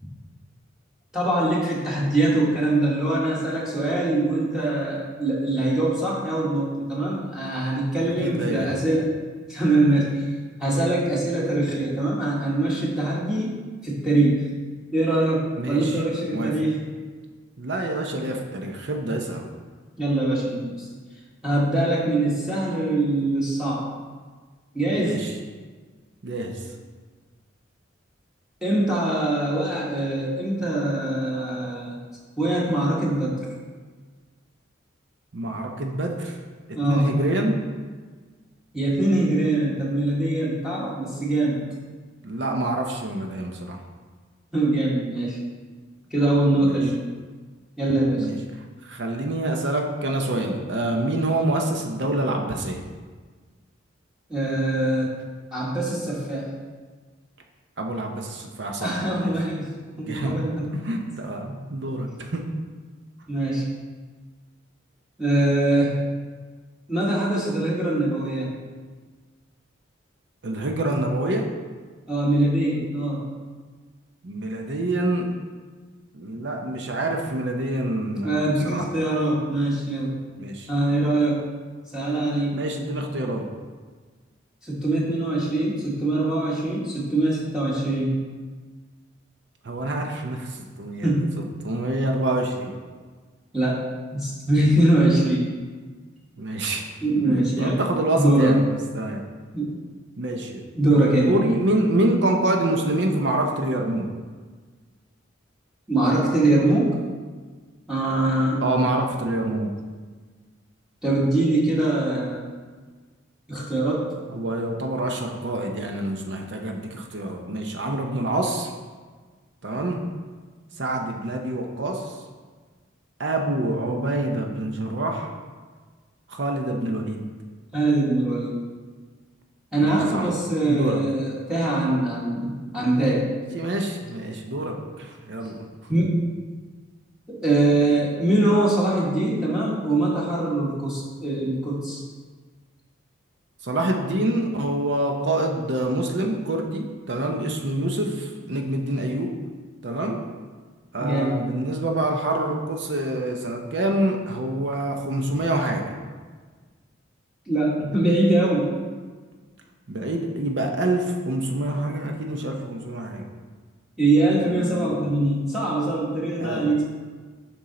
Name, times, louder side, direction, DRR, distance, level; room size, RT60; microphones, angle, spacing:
voice 1, 1.1-9.2 9.5-10.2 10.6-13.6 13.8-14.4 14.9-16.8 20.0-20.9 21.4-23.8 24.7-25.2 28.6-32.0 32.4-33.4 36.7-37.1 38.7-41.6 44.5-45.4 46.1-47.0 47.8-48.3 54.3-55.1 55.5-56.5 58.8-59.7 60.0-60.9 63.3-63.6 65.2-65.9 66.9-68.5 72.1-73.3 78.2-80.1 80.7-81.4 81.9-82.6 84.6-88.1 91.0-91.3 93.5-93.8 94.1-95.4 97.0-97.8 98.1-98.6 99.5-99.7 100.7-101.3 105.9-106.9 107.9-108.6 111.0-112.4 113.5-114.1 127.7-128.6 129.7-133.3 135.9-136.2 137.3-142.0 151.0-151.4 157.5-158.7 164.0-166.8, right 2 dB, 5° right, -7 dB, 1.2 m, -23 dB
voice 2, 8.2-8.8 15.6-16.0 16.3-16.5 17.6-19.5 24.9-25.4 26.2-26.6 35.3-36.4 36.7-37.6 42.2-43.8 46.6-46.8 48.1-48.4 48.8-52.8 57.8-59.4 60.0-60.4 60.8-62.5 70.4-71.5 74.2-75.3 76.1-78.9 80.4-80.7 82.5-83.5 89.6-92.8 96.4-96.8 97.2-98.6 98.9-99.2 100.2-104.1 108.6-109.7 114.3-118.7 119.6-120.0 120.8-122.2 123.2-125.3 126.3-127.3 129.8-130.3 130.7-131.0 133.5-135.7 143.6-149.3 149.8-150.2 150.9-156.0 159.9-163.3 164.4-165.0 166.4-166.8, right 1 dB, 60° right, 3 dB, 0.6 m, -26 dB
7.1 x 5.4 x 3.8 m, 1.4 s
head